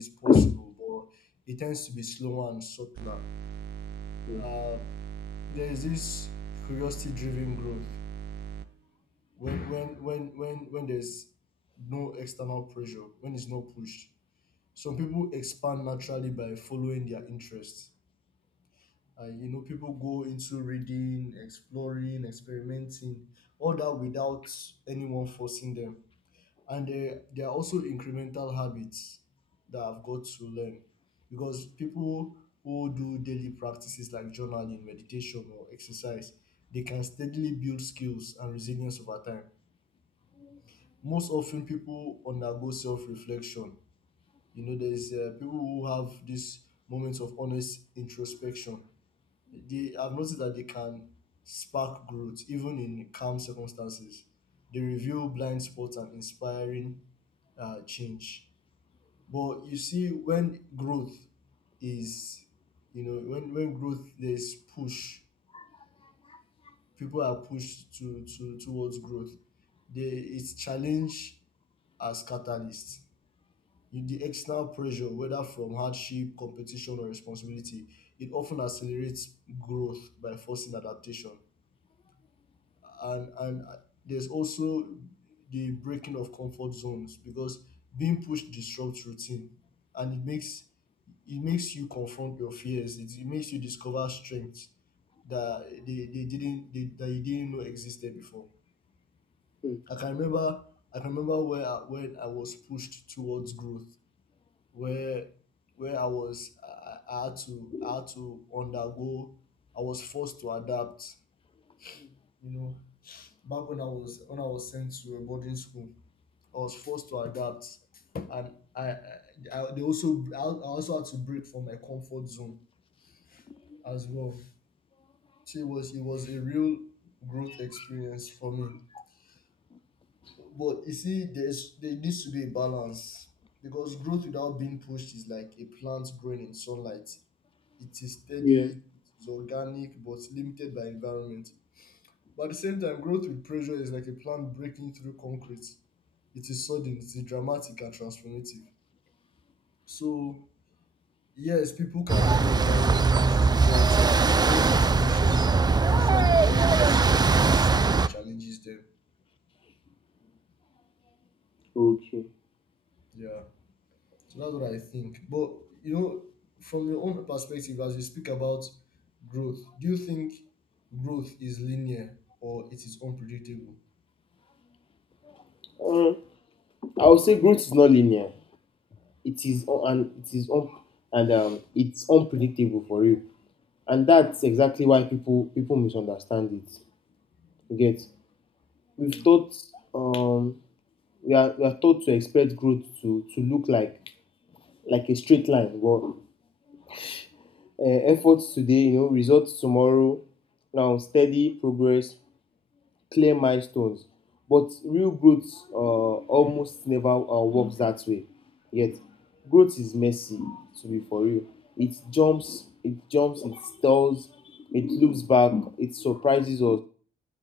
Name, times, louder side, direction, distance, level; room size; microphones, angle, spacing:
voice 1, 0.0-3.2 4.3-4.8 5.5-6.3 6.6-7.9 9.4-11.2 11.8-14.1 14.8-17.9 19.2-23.2 23.6-26.0 26.7-29.2 29.7-30.8 31.3-32.4 32.6-36.3 36.7-39.4 40.7-43.7 44.5-46.6 46.9-48.8 49.5-51.0 51.5-54.2 54.7-57.0 57.6-58.4 59.3-61.2 61.8-62.4 62.9-65.2 67.0-69.4 69.9-71.3 72.0-73.0 73.9-81.4 82.8-85.1 85.5-87.6 87.9-89.5 89.9-90.6 91.3-94.7 95.2-98.5 99.9-100.7 100.9-103.8 104.7-105.3 105.8-109.3 109.7-111.1 111.8-112.0 112.4-115.9 116.5-117.8 118.1-122.6 123.3-123.4 123.8-124.5 125.5-126.9 127.2-128.8 130.4-133.3 133.6-137.2 137.8-138.8 139.2-141.5 141.8-142.0 142.4-145.7 146.3-148.6 149.9-150.4 151.4-155.5 155.9-158.8 163.1-163.5 164.3-166.3 166.6-168.7 169.2-170.4 170.9-172.1 172.4-173.8 179.9-180.1 181.3-181.6 189.1-189.3 197.6-197.7 206.4-206.6, left 6 dB, 45° left, 1.6 m, -35 dB
sound 1, 3.0-8.7, right 9 dB, 55° right, 0.9 m, -39 dB
voice 2, 127.5-127.8 138.4-138.7 161.8-162.3 175.8-176.2 176.8-178.3 179.2-180.8 181.1-183.2 183.9-186.8 187.7-188.1 189.0-190.5 191.2-193.9 194.9-196.2 196.9-197.3 197.8-200.2 200.7-202.1 203.1-204.0 204.5-208.2 208.7-209.0 209.5-211.4 211.8-216.8, left 6 dB, 25° left, 0.5 m, -23 dB
sound 2, 152.1-158.1, right 4 dB, 20° right, 0.6 m, -21 dB
12.5 x 4.9 x 6.0 m
cardioid pair, 90°, 20 cm